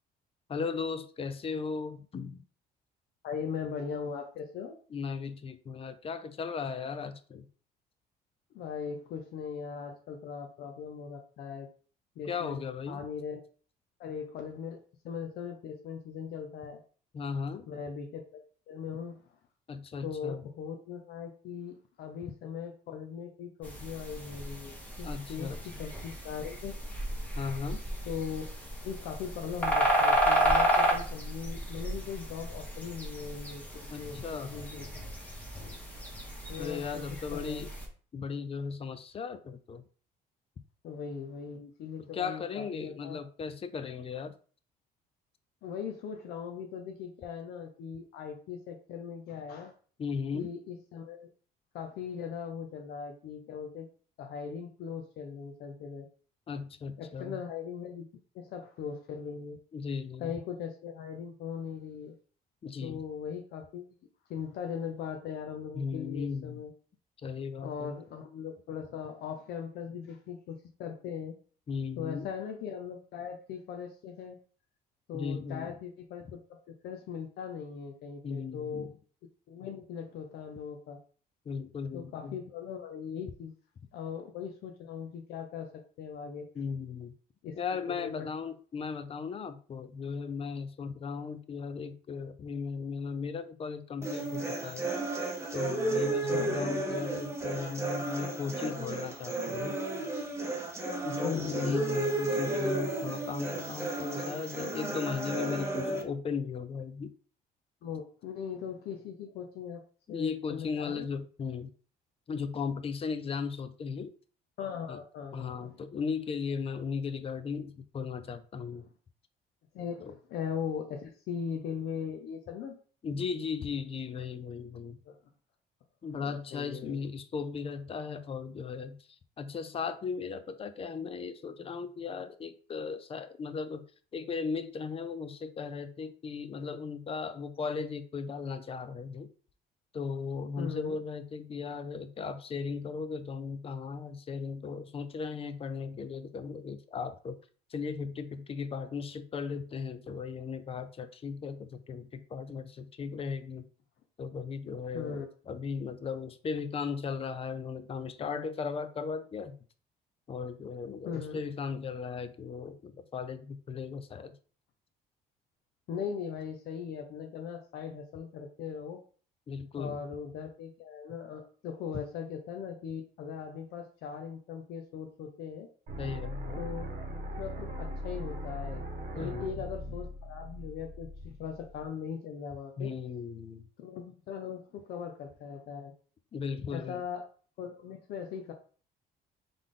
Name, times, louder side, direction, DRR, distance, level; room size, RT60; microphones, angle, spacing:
voice 1, 0.5-2.4 4.9-7.5 12.3-13.0 17.1-17.7 19.7-20.4 25.0-25.6 27.3-27.8 33.9-34.5 36.6-37.7 38.1-39.8 42.1-44.4 50.0-50.5 56.5-57.4 59.7-60.3 62.6-63.0 65.7-66.6 67.2-67.9 71.7-72.3 75.1-75.7 78.2-78.9 81.5-82.4 86.5-87.1 87.6-94.9 95.5-99.8 101.0-107.1 110.1-111.7 112.3-114.1 114.9-115.0 115.3-118.8 120.0-120.1 123.0-125.0 126.0-129.0 129.4-133.8 134.1-139.3 139.9-147.4 147.7-153.7 154.2-159.5 160.3-164.3 169.5-170.0 176.0-176.6 179.1-179.6 182.8-183.7 186.3-187.0, left 5 dB, 35° left, 11 dB, 0.6 m, -37 dB
voice 2, 3.2-4.8 8.5-11.7 12.2-12.6 12.9-13.4 14.0-16.8 17.7-18.4 18.7-19.2 20.0-25.5 25.8-26.8 28.1-28.5 28.8-34.9 36.5-37.0 37.3-37.6 40.8-43.2 45.6-49.7 50.3-51.3 51.7-53.9 54.2-56.1 57.0-58.1 58.3-59.6 60.2-62.1 62.8-63.8 64.3-66.7 67.6-71.4 72.0-74.4 75.1-78.9 79.5-81.0 81.9-83.5 83.9-85.7 86.0-86.5 87.4-88.3 96.3-96.6 101.2-101.8 107.8-109.8 110.1-111.1 114.6-115.7 119.7-122.8 125.1-125.2 126.2-127.0 136.5-136.7 140.6-141.0 154.9-155.3 161.0-161.4 165.9-169.0 169.7-175.7 176.6-176.9 177.4-178.8 179.1-182.9 183.8-185.9 186.7-187.2 187.6-188.5, left 7 dB, 75° left, 4 dB, 0.7 m, -39 dB
sound 1, 23.6-37.9, equal, 10° left, 1.4 m, -32 dB
sound 2, 94.0-106.0, right 2 dB, 15° right, 1.2 m, -33 dB
sound 3, 175.9-181.8, equal, 50° right, 1.2 m, -39 dB
3.8 x 3.4 x 3.7 m, 0.42 s
cardioid pair, 110°, 17 cm